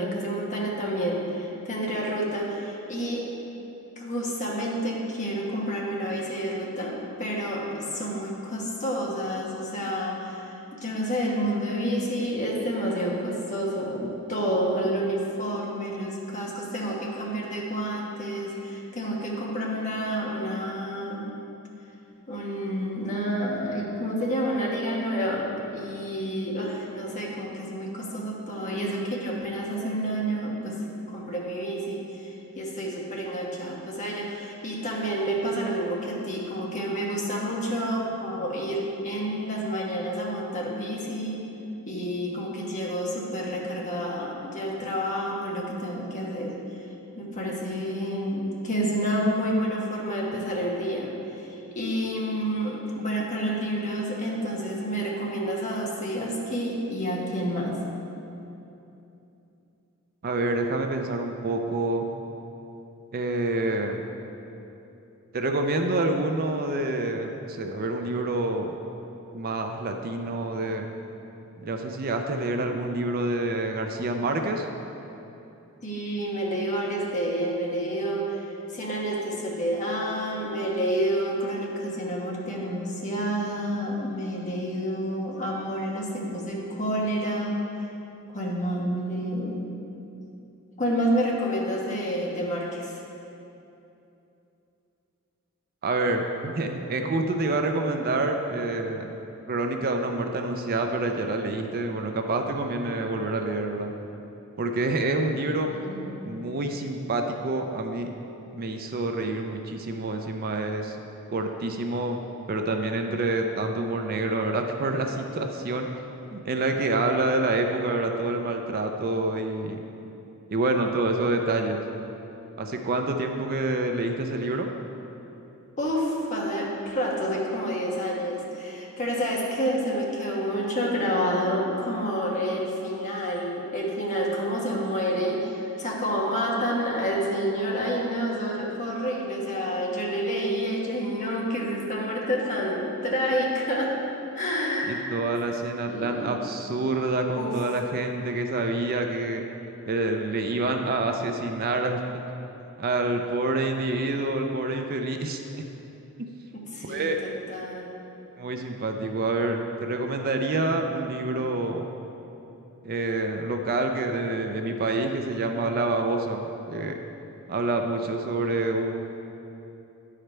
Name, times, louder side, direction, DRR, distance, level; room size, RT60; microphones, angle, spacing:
voice 1, 0.0-3.3 4.0-21.3 22.3-30.8 31.1-41.4 41.9-46.5 47.2-57.8 75.8-87.6 88.3-89.6 90.8-93.0 105.7-106.1 125.8-143.9 144.3-145.1 145.5-145.6 145.9-146.3 147.4-147.5 156.5-157.9, equal, 35° left, -3 dB, 1.2 m, -29 dB
voice 2, 60.2-62.1 63.1-64.0 65.3-68.8 69.3-70.9 71.6-74.7 95.8-99.1 99.5-103.9 104.6-105.7 106.2-108.1 108.5-111.0 111.3-112.2 112.5-115.9 116.3-119.8 120.5-121.8 122.6-124.7 144.9-149.4 149.9-152.0 152.8-155.6 156.8-157.2 158.4-161.9 162.8-167.0 167.5-168.9, right 2 dB, 45° right, 4 dB, 0.5 m, -27 dB
10.5 x 5.0 x 4.4 m, 2.9 s
head